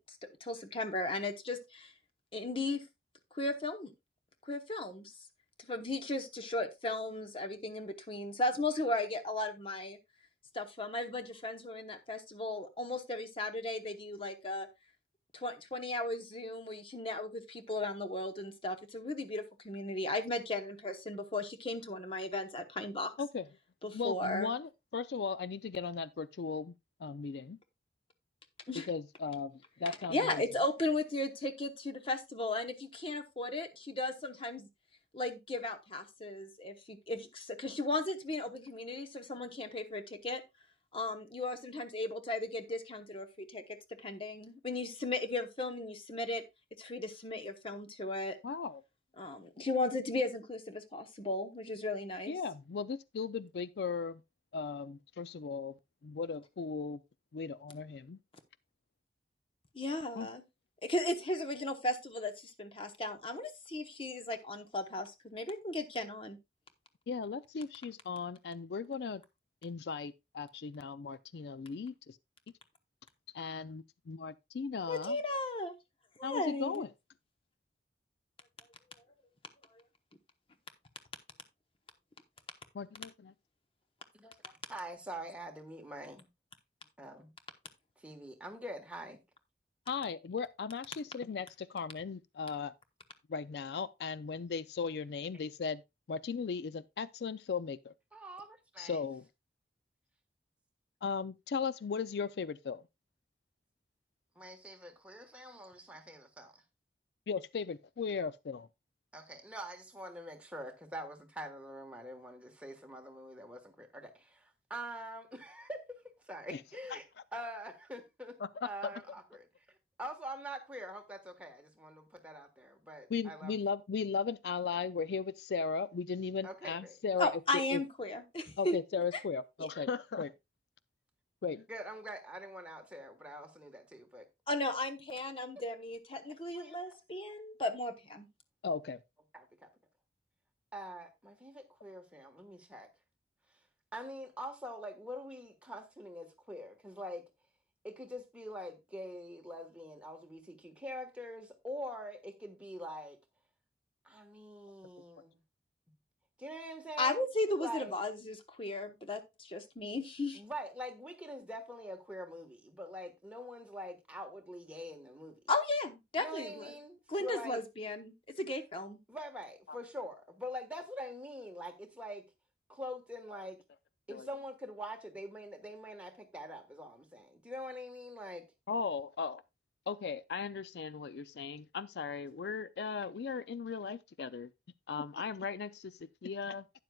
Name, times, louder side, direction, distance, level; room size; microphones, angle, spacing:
voice 1, 0.0-1.9 2.3-2.8 3.3-3.9 4.4-5.1 5.6-10.0 10.5-14.7 15.3-23.1 23.8-24.5 28.7-28.9 30.1-34.7 35.1-40.4 40.9-43.6 44.0-46.4 46.8-48.4 49.2-52.3 59.7-60.4 60.8-66.4 74.9-75.8 76.2-76.8 127.2-128.8 129.6-129.7 134.5-138.3 157.0-160.4 165.5-166.7 167.1-169.0, left 2 dB, 30° left, 0.9 m, -36 dB
voice 2, 23.9-26.7 27.0-27.6 28.7-30.4 48.4-48.8 52.3-54.2 54.5-55.8 56.0-57.0 57.3-58.2 60.2-60.3 67.1-69.2 69.6-72.2 73.3-75.2 76.2-76.9 82.7-83.3 89.9-92.7 93.3-95.8 96.1-97.9 98.8-99.3 101.0-102.8 107.3-108.7 116.5-116.6 116.9-117.0 118.4-118.9 123.1-127.8 128.6-130.3 131.4-131.7 138.6-139.0 173.3-173.4 174.1-174.3 178.7-179.4 179.9-184.5 184.9-186.6, left 5 dB, 70° left, 0.4 m, -37 dB
voice 3, 84.1-86.3 87.0-87.3 88.0-89.2 98.1-99.0 104.3-106.6 109.1-117.0 117.3-118.4 118.6-119.5 120.0-123.5 126.4-127.0 131.7-134.3 136.5-137.0 137.3-137.5 139.3-139.7 140.7-142.9 143.9-147.2 147.8-153.2 154.0-155.4 156.4-157.2 157.6-157.9 160.3-165.4 166.2-167.6 169.1-172.2 172.7-173.6 174.1-178.4, equal, 5° right, 1.3 m, -45 dB
12.0 x 9.3 x 2.3 m
head